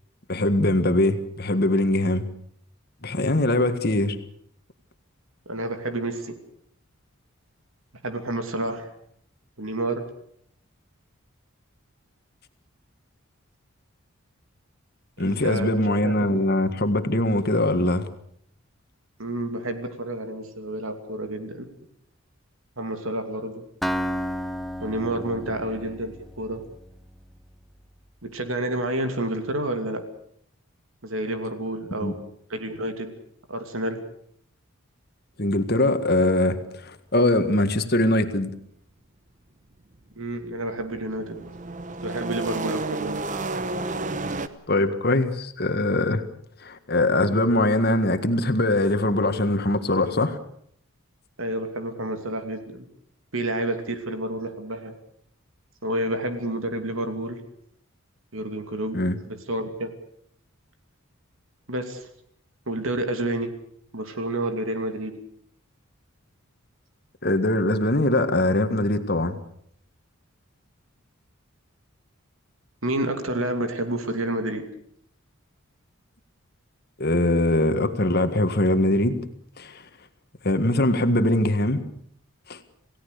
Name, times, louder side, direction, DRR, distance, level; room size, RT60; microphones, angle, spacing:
voice 1, 0.3-2.3 3.0-4.2 15.2-18.1 32.0-32.1 35.4-38.5 44.7-46.2 46.6-50.4 58.9-59.2 67.2-69.4 77.0-79.3 79.6-79.8 80.4-81.8 82.5-82.6, left 1 dB, 45° left, 9 dB, 1.8 m, -22 dB
voice 2, 5.5-6.4 8.0-8.9 9.6-10.0 15.2-15.7 16.0-16.4 19.2-21.7 22.8-23.6 24.8-26.6 28.2-30.0 31.0-32.2 32.5-33.1 33.5-34.0 40.2-41.5 42.0-43.1 51.4-52.9 53.3-54.9 55.8-57.4 58.3-59.0 59.5-59.9 61.7-62.1 62.7-63.5 63.9-65.1 72.8-74.6, right 1 dB, 75° right, 7 dB, 2.8 m, -29 dB
Acoustic guitar, 23.8-27.7, equal, ahead, 0.9 m, -33 dB
sound 1, 40.4-44.5, right 2 dB, 35° right, 1.1 m, -31 dB
28.0 x 17.0 x 6.7 m, 0.68 s
head